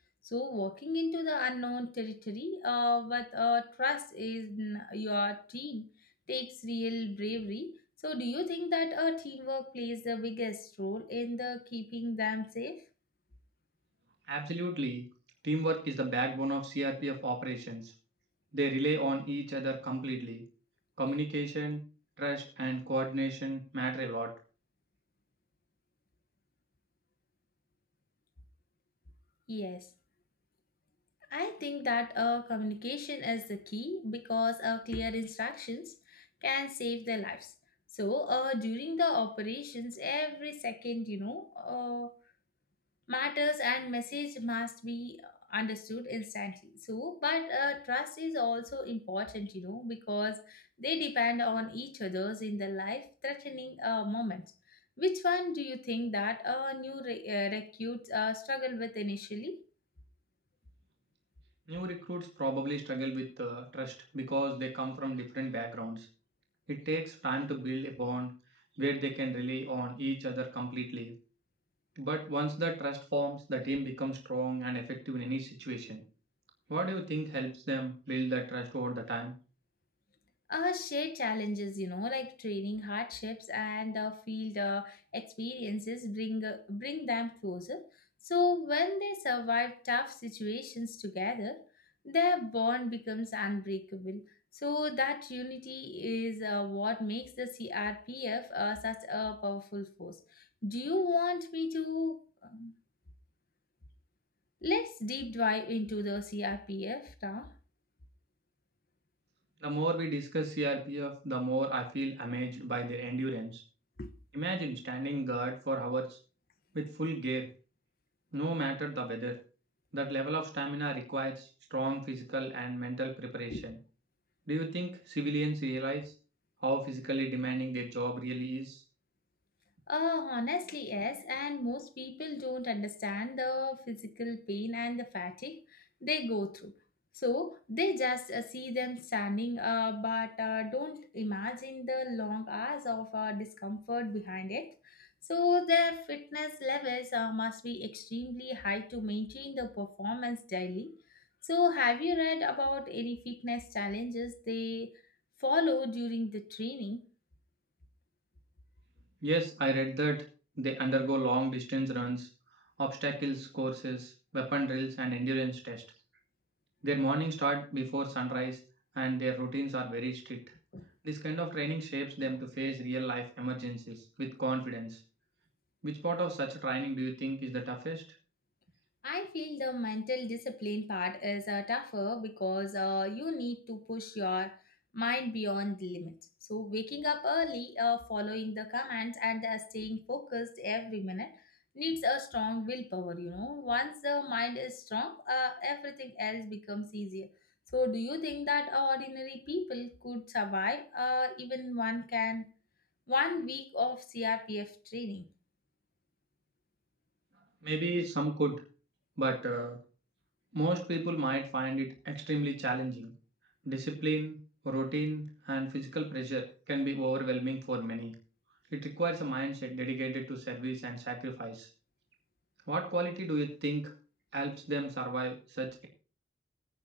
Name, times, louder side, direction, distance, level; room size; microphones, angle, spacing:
voice 1, 0.2-5.9 6.3-7.7 8.0-12.8 29.5-29.9 31.3-37.5 37.9-42.1 43.1-54.4 55.0-59.6 80.5-87.8 88.3-91.6 92.0-94.2 94.6-100.2 100.6-102.7 104.6-107.5 114.0-114.1 123.5-123.6 129.9-135.6 136.0-136.7 137.1-144.7 145.0-150.9 151.5-154.9 155.4-157.0 170.7-170.8 179.0-184.6 184.9-186.1 186.5-191.3 191.7-197.3 197.7-202.5 203.1-205.2, left 3 dB, 50° left, 1.2 m, -33 dB
voice 2, 14.3-15.0 15.4-17.9 18.5-20.4 21.0-21.8 22.2-24.3 61.7-66.1 66.7-68.3 68.8-71.1 72.0-76.0 76.7-79.3 109.6-113.6 114.3-116.2 116.7-117.5 118.3-119.4 119.9-123.8 124.5-126.1 126.6-128.8 159.2-160.2 160.6-162.3 162.8-165.8 166.8-168.6 168.9-170.4 171.0-175.0 175.8-178.0 207.6-208.6 209.2-209.8 210.5-213.1 213.6-214.4 214.6-218.1 218.7-221.7 222.7-223.9 224.3-225.9, right 2 dB, 65° right, 2.3 m, -33 dB
20.5 x 9.7 x 2.8 m
head